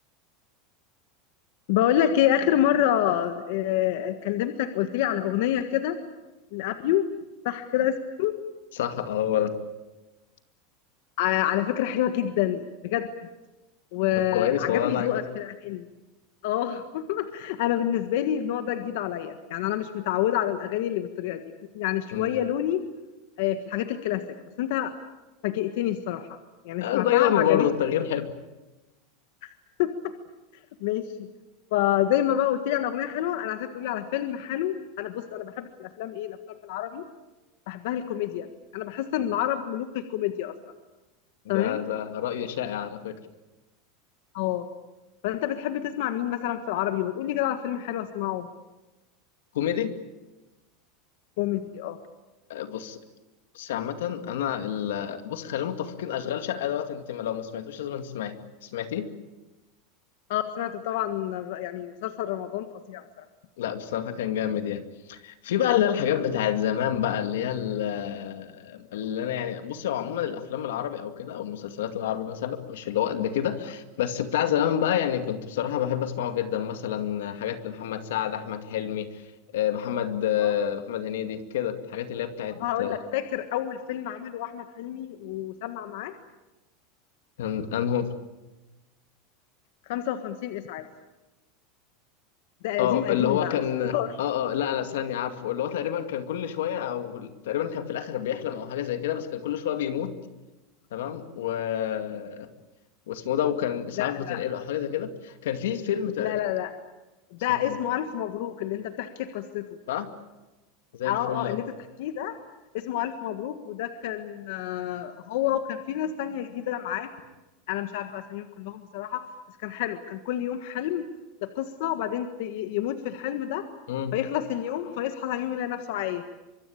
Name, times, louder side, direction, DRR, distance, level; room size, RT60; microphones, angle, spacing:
voice 1, 1.7-6.0 6.5-7.1 7.4-8.4 11.2-13.1 13.9-15.8 16.4-22.8 23.4-24.2 24.6-24.9 25.4-26.4 26.6-27.7 29.4-29.5 29.8-30.1 30.5-31.3 31.7-37.0 37.7-40.7 41.5-41.8 44.3-44.7 45.2-48.5 51.4-52.0 60.3-63.2 66.1-66.2 80.4-80.5 82.6-86.1 89.8-90.9 92.6-93.6 93.9-94.2 104.0-104.4 106.2-106.7 107.3-109.6 111.0-111.7 112.0-112.4 112.7-117.1 117.7-119.3 119.6-121.1 121.4-123.7 124.1-126.3, left 12 dB, 70° left, 8 dB, 1.6 m, -28 dB
voice 2, 8.8-9.6 14.3-15.2 22.1-22.3 26.8-28.3 41.5-43.1 49.5-49.9 52.5-53.0 53.5-58.3 58.6-59.1 63.6-64.8 65.1-79.2 79.5-83.0 87.4-88.1 92.8-100.2 100.9-102.5 103.1-106.3 107.7-107.8 109.9-110.1 110.9-111.6 123.9-124.2, left 10 dB, 90° left, 8 dB, 2.2 m, -28 dB
24.5 x 23.0 x 8.7 m, 1.1 s
supercardioid pair, 145°, 0 cm